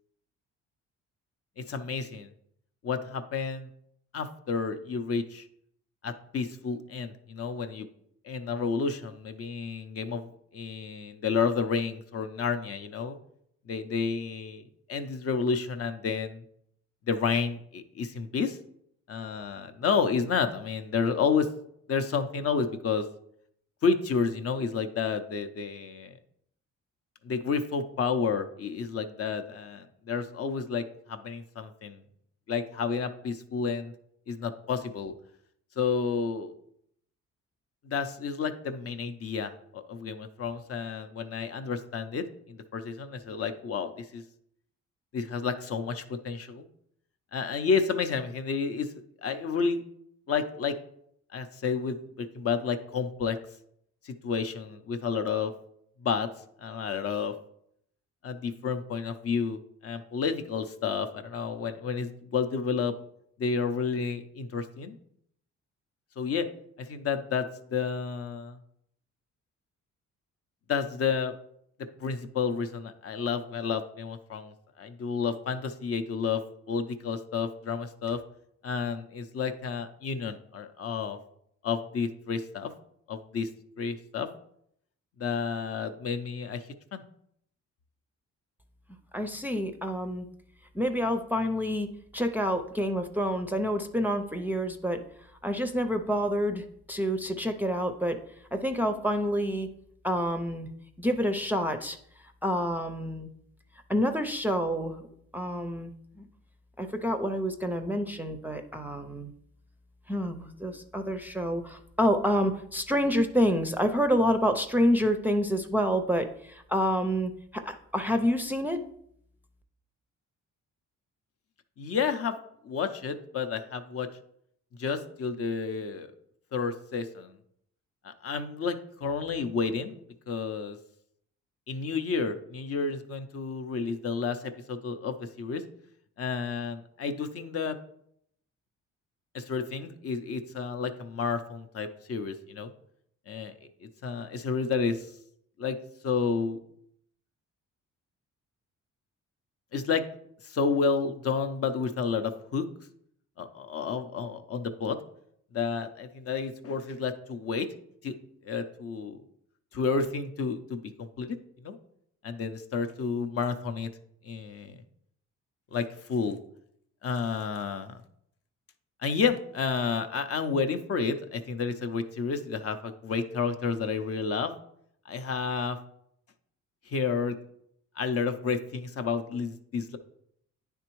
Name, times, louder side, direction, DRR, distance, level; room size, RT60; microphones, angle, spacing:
voice 1, 1.6-2.3 2.8-3.7 4.1-5.5 6.0-7.9 8.2-10.2 10.5-13.2 13.7-16.4 17.1-18.6 19.1-21.5 21.9-23.1 23.8-26.1 27.2-32.0 32.5-33.9 34.3-35.1 35.8-36.5 37.8-44.2 45.1-46.6 47.3-49.8 50.3-50.7 51.3-53.4 54.0-55.5 56.0-56.3 56.6-57.3 58.2-62.9 63.4-64.9 66.2-66.5 66.8-68.6 70.7-71.3 72.0-76.4 76.7-78.2 78.6-81.2 81.6-82.7 83.1-83.5 83.8-84.3 85.2-86.6 86.9-87.0 121.8-122.3 122.6-124.1 124.8-126.1 126.5-127.3 128.0-130.0 130.3-130.8 131.7-135.6 136.2-137.8 139.3-142.7 143.3-143.5 143.8-145.1 145.6-145.8 146.0-146.6 149.7-150.0 150.4-152.6 153.4-155.0 155.5-157.7 158.0-158.2 158.4-159.2 159.7-161.4 161.6-161.8 162.2-163.9 164.2-164.8 165.7-166.4 167.0-167.9 169.0-174.5 175.1-175.8 176.9-177.4 178.0-180.0, left 5 dB, 50° left, 8 dB, 0.6 m, -30 dB
voice 2, 89.1-90.3 90.7-91.9 92.1-95.0 95.4-98.2 98.5-99.7 100.0-100.7 101.0-102.0 102.4-103.3 103.9-105.0 105.3-106.3 106.8-109.3 110.1-118.8, equal, 5° right, 5 dB, 0.4 m, -28 dB
9.5 x 3.4 x 3.1 m, 0.70 s
cardioid pair, 90°, 30 cm